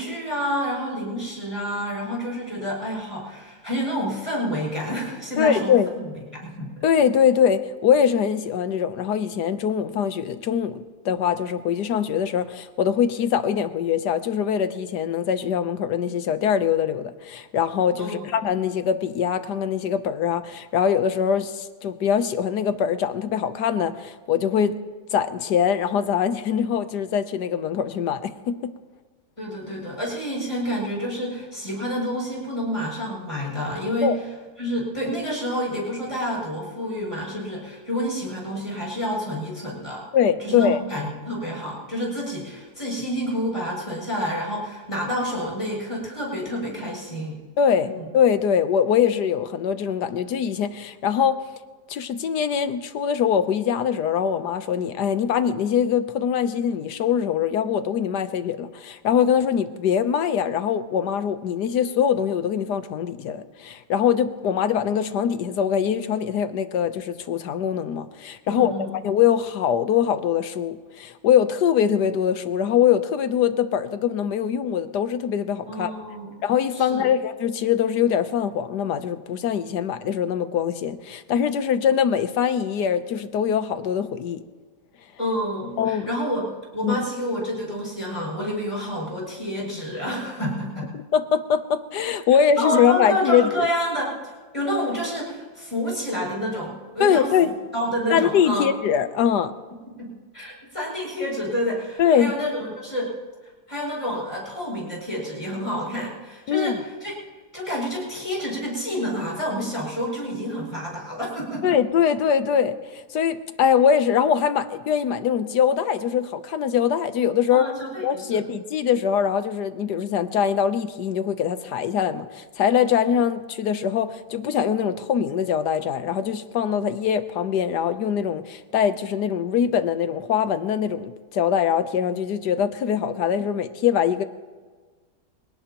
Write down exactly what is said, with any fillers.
剧啊，然后零食啊，然后就是觉得哎呀好，很有那种氛围感。现在说氛对对围感。对对对，我也是很喜欢这种。然后以前中午放学，中午的话就是回去上学的时候，我都会提早一点回学校，就是为了提前能在学校门口的那些小店儿溜达溜达，然后就是看哦，看那些个笔呀，看看那些个本儿啊。然后有的时候就比较喜欢那个本儿长得特别好看的，我就会攒钱，然后攒完钱之后，就是再去那个门口去买。对的对的，而且以前感觉就是喜欢的东西不能马上买的，因为就是对那个时候也不是说大家有多富裕嘛，是不是？如果你喜欢的东西，还是要存一存的，就是那种对对感觉特别好，就是自己自己辛辛苦苦把它存下来，然后拿到手的那一刻特别特别开心。对嗯。对对，我我也是有很多这种感觉。就以前，然后就是今年年初的时候，我回家的时候，然后我妈说你，哎，你把你那些个破东烂西的你收拾收拾，要不我都给你卖废品了。然后我跟她说你别卖呀。然后我妈说你那些所有东西我都给你放床底下了。然后我就我妈就把那个床底下搜开，因为床底下它有那个就是储藏功能嘛。然后我才发嗯。现我有好多好多的书，我有特别特别多的书，然后我有特别多的本儿，都根本都没有用过的，都是特别特别好看。哦，然后一翻开的时是。候，就其实都是有点泛黄了嘛，就是不像以前买的时候那么光鲜。但是就是真的每翻一页，就是都有好多的回忆。嗯，哦，然后我我妈寄给我这堆东西哈，我里面有好多贴纸啊。我也然后是喜欢买贴各种各纸。样的，有那种就是浮起来的那种，有点浮对对，高的那种，三 D 贴嗯，纸，嗯，三 D 贴纸，对对，还有对，那种就是还有那种呃透明的贴纸也很好看，就是嗯。就就感觉这个贴纸这个技能啊，在我们小时候就已经很发达了。对对对对，所以哎，我也是，然后我还买愿意买那种胶带，就是好看的胶带。就有的时候啊，相对我要也是。写笔记的时候，然后就是你比如说想粘一道例题，你就会给它裁下来嘛，裁下来粘上去的时候就不想用那种透明的胶带粘，然后就是放到它页旁边，然后用那种带就是那种 ribbon 的那种花纹的那种胶带，然后贴上去，就觉得特别好看。那时候每贴完一个。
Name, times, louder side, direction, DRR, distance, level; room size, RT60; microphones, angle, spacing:
voice 1, 0.0-6.7 18.0-18.3 29.4-34.1 34.6-40.0 40.4-47.4 47.8-48.1 68.5-69.0 75.7-76.3 76.7-77.1 85.2-90.9 92.6-94.2 94.5-98.7 99.9-103.1 103.7-107.1 107.5-111.8 117.5-118.4, equal, 20° left, -4 dB, 7.0 m, -29 dB
voice 2, 5.4-5.9 6.8-24.8 25.1-28.7 34.0-34.2 40.1-40.8 47.6-51.4 51.9-68.7 69.0-75.9 76.4-84.4 85.8-86.1 86.8-87.0 90.9-93.7 97.0-97.5 98.1-99.5 102.0-102.3 106.5-106.8 111.6-117.7 118.0-134.2, left 8 dB, 80° left, 11 dB, 1.4 m, -22 dB
25.5 x 18.0 x 3.0 m, 1.4 s
omnidirectional pair, 1.8 m